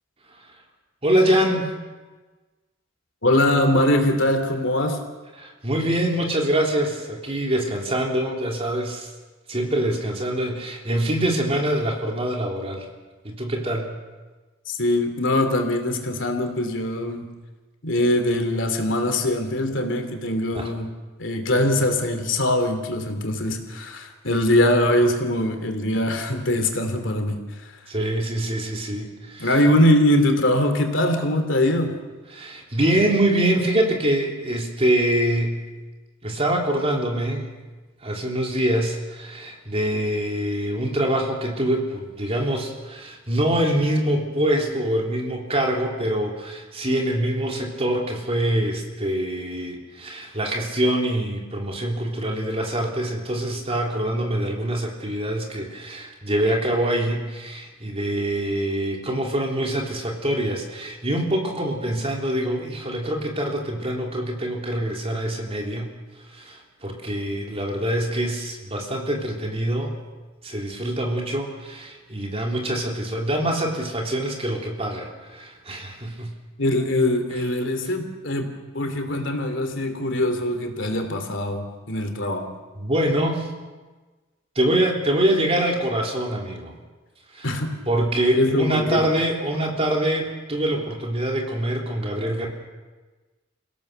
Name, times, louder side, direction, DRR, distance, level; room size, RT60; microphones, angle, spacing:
voice 1, 1.0-1.7 5.4-9.1 9.5-12.9 13.3-13.9 20.5-20.7 27.9-29.6 32.3-35.6 36.2-37.5 38.0-65.9 66.3-69.9 70.4-76.3 82.8-83.5 84.6-86.7 87.3-87.5 87.9-92.5, right 1 dB, 30° right, 1 dB, 3.4 m, -24 dB
voice 2, 3.2-5.0 14.7-17.2 17.8-20.9 21.2-27.4 29.4-32.0 76.6-78.5 78.7-82.5 87.4-87.7 88.3-89.0, left 1 dB, 65° left, 5 dB, 3.2 m, -22 dB
29.0 x 17.0 x 6.8 m, 1.3 s
head